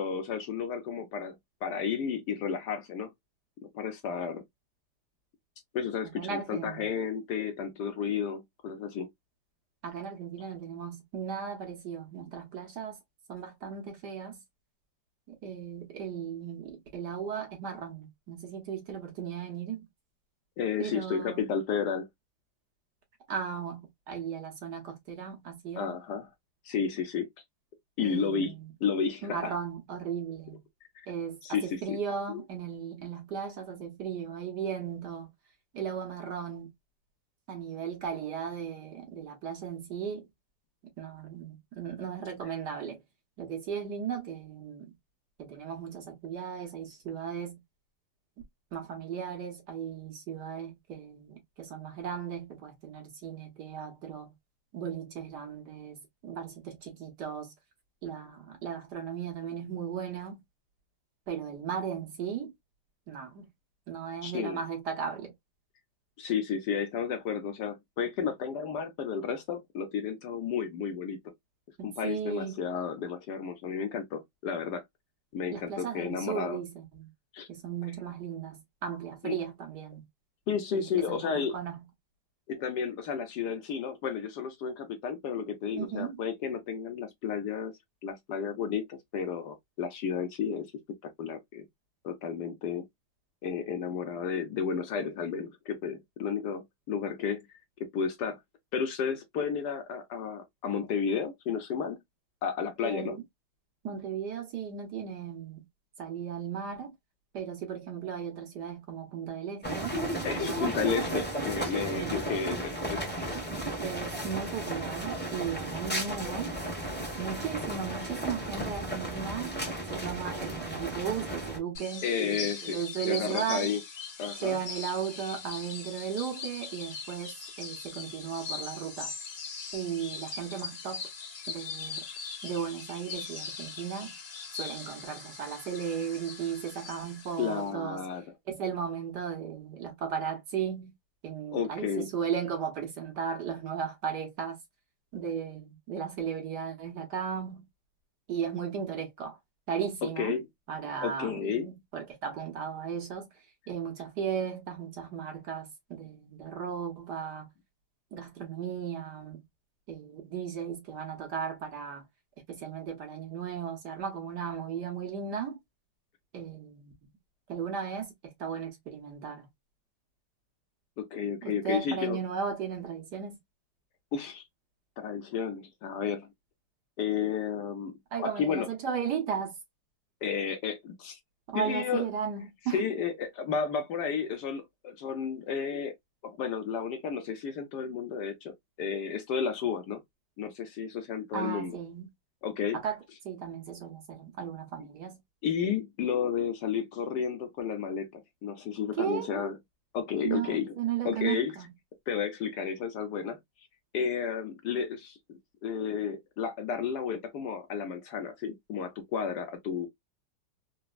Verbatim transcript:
o sea, es un lugar como para, para ir y, y relajarse, ¿no? No para estar, pues, o sea, Acá en la escuchando tanta Argentina, gente, tanto ruido, cosas así. acá en Argentina no tenemos nada parecido. Nuestras playas son bastante feas. Eh, el, el agua es marrón. No sé si tuviste la oportunidad de venir, Eh, sí, estoy pero Capital Federal. ah, ahí a la zona costera ha sido Ajá. Sí, sí, sí. Y lo eh, vi, lo vi. marrón, horrible. Es, Sí, hace sí, sí. frío en el, en las playas, hace frío, hay viento, el agua marrón. A nivel calidad de, de la playa en sí, no, no es recomendable. Lo que sí es lindo que, que tenemos muchas actividades, hay ciudades más familiares, hay ciudades que, que son más grandes, que puedes tener cine, teatro, boliches grandes, barcitos chiquitos. La, la gastronomía también es muy buena, pero el mar en sí, no, no es de lo más Sí, destacable. sí, sí, sí, ahí estamos de acuerdo. O sea, puede que no tengan mar, pero el resto lo tienen todo muy, muy bonito. Es un país Sí, demasiado, demasiado hermoso. A mí me encantó, la verdad. Me las encantó, playas quedé del sur enamorado. dicen que son mucho más lindas, amplias, frías también. Sí, sí, sí, Eso o sea, y, desconozco. y también, o sea, la ciudad en sí, ¿no? Bueno, yo solo estuve en Capital, pero lo que te digo, o sea, Ujú. puede que no tengan las playas, las playas bonitas, pero la ciudad en sí es espectacular. eh, Totalmente eh, enamorado de, de Buenos Aires, al menos, que fue el único lugar que, que pude estar. Pero ustedes pueden ir a, a, a- a Montevideo, si no estoy mal, a, a la playa, Eh, ¿no? Montevideo sí no tiene mm, salida al mar, pero sí, por ejemplo, hay otras ciudades como Punta del Este, Eso, Punta del Este, me, me equivoqué, es, es correcto. que es muy popular y acá en invierno muchísima, muchísima gente de Argentina se toma el microbús, ese buque Eh, sí, que que suele agarras llevar. ahí. Ajá. Llevan el auto adentro del buque y después eh, se continúa por la ruta. Y la gente más top de, de Buenos Aires y de Argentina suele encontrarse allá. Las celebrities, se sacan fotos, Claro, es el momento de los paparazzi. En- ok. ahí se suelen como presentar las nuevas parejas de, de las celebridades de acá y es muy pintoresco, Ok, carísimo ok, para, porque está apuntado a ellos. Y hay muchas fiestas, muchas marcas de, de ropa, gastronomía, eh, D Js que van a tocar para, especialmente para Año Nuevo. Se arma como una movida muy linda eh, que alguna vez está bueno experimentar. ok, ok, ok, ¿Ustedes sí, para Año yo, Nuevo tienen tradiciones? uf, tradiciones, a ver, eh, Ay, como aquí, las bueno, ocho velitas eh, eh, o algo sí, así eran. sí, eh, eh, va, va por ahí, son, son, eh, bueno, la única, no sé si es en todo el mundo, de hecho, eh, esto de las uvas, ¿no? No sé si eso sea en todo el Ah, mundo, sí. ok, Acá sí también se suele hacer en algunas familias. y lo de salir corriendo con las maletas, no sé si eso ¿Qué? también sea, ok, ok, No, eso no lo ok, conozco. te voy a explicar esa, esa es buena. Eh, les- eh, la- darle la vuelta como a la manzana, ¿sí? Como a tu cuadra, a tu,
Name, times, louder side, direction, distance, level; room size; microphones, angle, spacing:
voice 1, 0.0-1.4 1.6-3.1 3.6-4.4 5.7-9.1 20.6-22.1 25.8-26.3 26.7-27.3 28.0-28.5 28.8-29.5 31.0-31.1 31.4-32.0 32.3-32.4 64.2-64.6 66.2-71.2 71.8-74.8 75.3-76.6 77.3-77.5 79.2-79.3 80.5-81.5 82.5-87.7 88.0-90.7 91.0-91.7 92.0-92.8 93.4-97.4 97.8-98.4 98.7-102.0 102.4-103.2 110.2-113.4 122.0-122.8 123.1-123.8 124.2-124.6 137.4-138.2 141.5-142.1 150.0-150.4 151.0-151.7 171.0-172.2 174.1-174.4 175.0-176.3 177.0-178.7 180.2-181.2 181.5-182.0 182.7-185.9 186.2-190.0 190.4-191.8 192.4-192.8 195.4-199.6 199.9-200.7 201.0-201.5 202.1-203.4 203.9-209.9, left 7 dB, 70° left, 1.2 m, -32 dB
voice 2, 6.0-6.9 9.8-13.0 13.3-14.4 15.3-19.9 20.8-21.4 23.3-25.9 28.0-28.7 29.2-30.6 31.1-35.3 35.7-36.7 37.5-40.3 41.0-43.0 43.4-44.9 45.4-47.6 48.7-54.3 54.7-57.5 58.0-60.4 61.3-62.5 63.1-63.5 63.9-65.3 71.8-72.7 75.5-77.1 77.5-80.0 80.7-81.8 85.7-86.2 102.8-103.2 103.8-105.6 106.0-106.9 107.3-110.7 111.9-112.2 113.8-116.6 117.2-119.6 119.9-123.7 124.4-129.1 129.7-131.1 131.5-132.1 132.4-134.1 134.5-138.0 138.5-140.9 141.2-144.6 145.1-147.7 148.3-149.4 149.7-150.4 150.7-153.3 153.7-157.5 158.1-159.4 159.9-162.0 162.5-165.6 166.3-166.9 167.5-169.5 171.4-173.4 178.1-179.6 181.5-182.9 191.3-192.1 192.7-193.0 193.2-195.2 198.9-199.3 200.2-201.7, right 7 dB, 65° right, 1.7 m, -36 dB
sound 1, 109.6-121.6, right 1 dB, 10° left, 0.7 m, -34 dB
sound 2, 121.7-137.7, left 5 dB, 50° left, 0.8 m, -41 dB
4.0 x 2.1 x 2.3 m
omnidirectional pair, 2.0 m